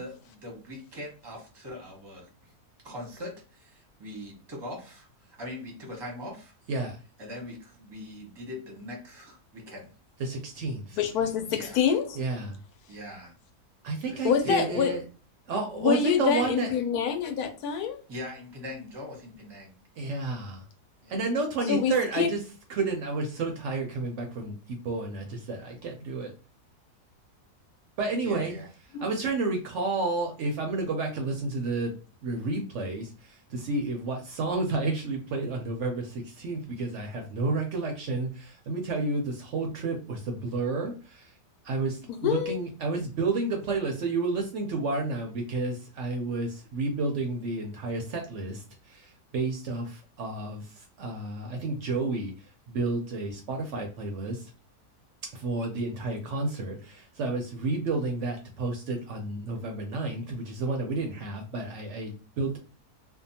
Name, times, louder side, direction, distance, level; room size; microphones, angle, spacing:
voice 1, 0.0-2.3 2.8-6.5 7.2-9.9 11.4-11.8 12.9-13.3 14.0-15.0 18.1-19.8 21.0-21.2 28.2-28.7, left 1 dB, 25° right, 0.7 m, -41 dB
voice 2, 10.2-11.0 12.1-12.6 13.8-15.0 15.5-16.7 20.0-20.7 21.1-22.4 22.7-26.3 28.0-28.5 29.0-31.9 32.2-41.3 41.6-54.5 55.3-62.6, right 3 dB, 65° right, 0.7 m, -31 dB
voice 3, 10.9-12.2 14.2-14.9 15.8-18.0 21.7-22.3 28.9-29.0 42.2-42.6, left 7 dB, 75° left, 1.1 m, -26 dB
2.6 x 2.2 x 2.7 m
omnidirectional pair, 1.7 m